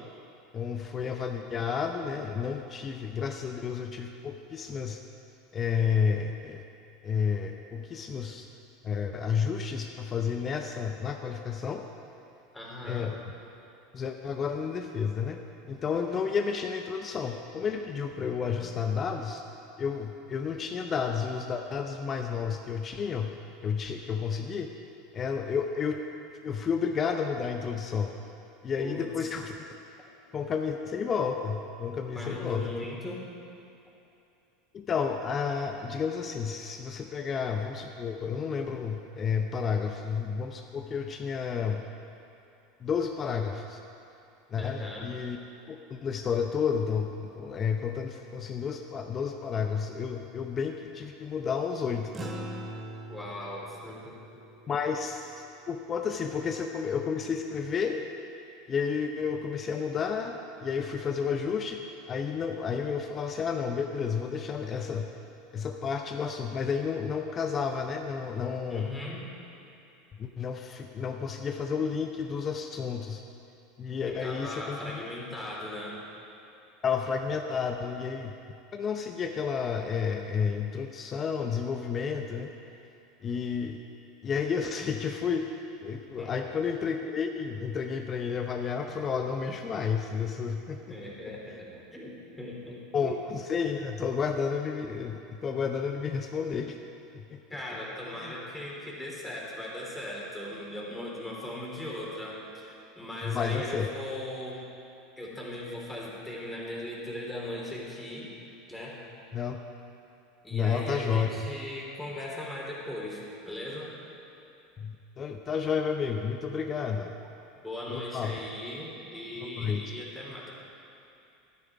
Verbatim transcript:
Então, foi avaliado, né? Não tive, graças a Deus, eu tive pouquíssimas, é, é, pouquíssimos é, ajustes para fazer nessa, na qualificação. É, agora na defesa, né? Então, eu não ia mexer na introdução. Como ele pediu para eu ajustar dados, eu, eu não tinha dados. E os dados mais novos que eu tinha, eu tinha que eu consegui, é, eu, eu, eu fui obrigado a mudar a introdução. E aí, depois que eu com um caminho sem volta. Com um caminho sem volta. Então, a, digamos assim, se você pegar, vamos supor, eu não lembro é, parágrafos, vamos supor que eu tinha doze parágrafos, né? E na história toda, então, é, contando assim, doze, doze parágrafos, eu, eu bem que tive que mudar uns oito. Uau! Mas, por conta assim, porque eu comecei a escrever. E aí eu comecei a mudar, e aí eu fui fazer o ajuste, aí, não, aí eu falava assim, ah não, beleza, vou deixar essa, essa parte do assunto, mas aí não, não casava, né? Não, não, uhum. não, não conseguia fazer o link dos assuntos. E aí Tava você tem... fragmentado, né? Tava fragmentado, e aí não seguia aquela é, é, introdução, desenvolvimento, né? E, e aí eu sei que fui... Aí quando eu entreguei, entreguei para ele avaliar, eu falei, ó, oh, não mexo mais. Isso... Bom, não sei, né? Tô aguardando ele, tô aguardando ele me responder. Cara, tomara que, que dê certo, vai dar certo, de, alguma, de uma forma ou de outra. Mas vai aí eu vou. Eu também vou fazer, terminar minha leitura da noite aqui, né? Não. E não, aí tá a jóia. gente conversa mais depois, beleza? Tá jóia, meu amigo. Muito obrigado. Boa noite aí e, e até mais.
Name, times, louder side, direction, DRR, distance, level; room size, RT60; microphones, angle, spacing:
voice 1, 0.5-5.0 5.5-6.6 7.0-8.5 8.8-11.8 12.8-13.2 13.9-15.4 15.7-19.4 19.8-23.4 23.6-24.7 25.1-26.0 26.4-28.2 28.6-29.6 30.3-32.7 34.7-41.9 42.8-43.8 44.5-45.4 45.7-52.3 54.7-58.0 58.7-60.4 60.6-65.1 65.5-68.9 70.2-73.2 73.8-75.0 76.8-78.3 78.7-82.5 83.2-83.8 84.2-90.8 91.2-91.6 92.9-96.8 97.1-97.4 98.2-98.3 103.2-103.9 109.3-109.6 110.5-111.3 114.8-117.1 117.9-118.4 119.4-119.9, left 6 dB, 35° left, 5 dB, 0.7 m, -31 dB
voice 2, 12.5-13.1 28.8-29.2 32.1-33.3 44.6-45.1 53.1-54.2 68.7-69.3 74.1-76.0 86.2-86.3 90.9-93.2 97.5-104.6 105.2-108.3 108.7-109.0 110.4-114.0 117.6-120.5, left 1 dB, 10° left, -4 dB, 3.3 m, -38 dB
sound 1, 52.1-56.8, right 1 dB, 25° right, 1.5 m, -43 dB
12.0 x 10.0 x 4.7 m, 2.7 s
hypercardioid pair, 85°, 0 cm